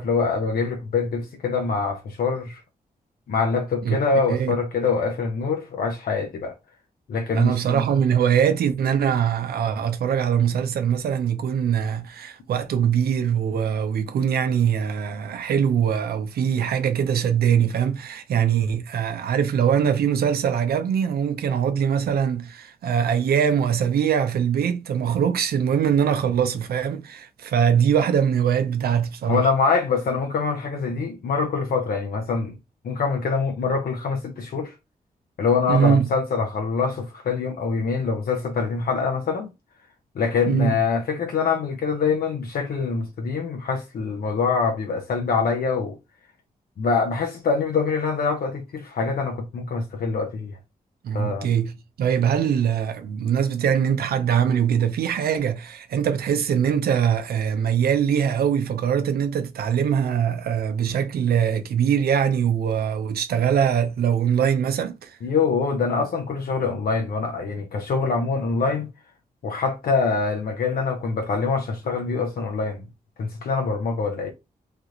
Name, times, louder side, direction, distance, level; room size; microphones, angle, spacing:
voice 1, 0.0-2.6 3.3-6.6 7.1-7.8 29.2-32.5 32.8-34.7 35.4-39.5 40.2-46.0 46.8-50.5 51.1-51.5 65.2-68.9 69.4-72.8 73.2-74.3, left 4 dB, 75° left, 0.7 m, -24 dB
voice 2, 7.3-29.5 35.7-36.0 40.5-40.8 51.0-65.1, right 8 dB, 90° right, 0.5 m, -22 dB
3.3 x 2.5 x 2.9 m
cardioid pair, 65°, 16 cm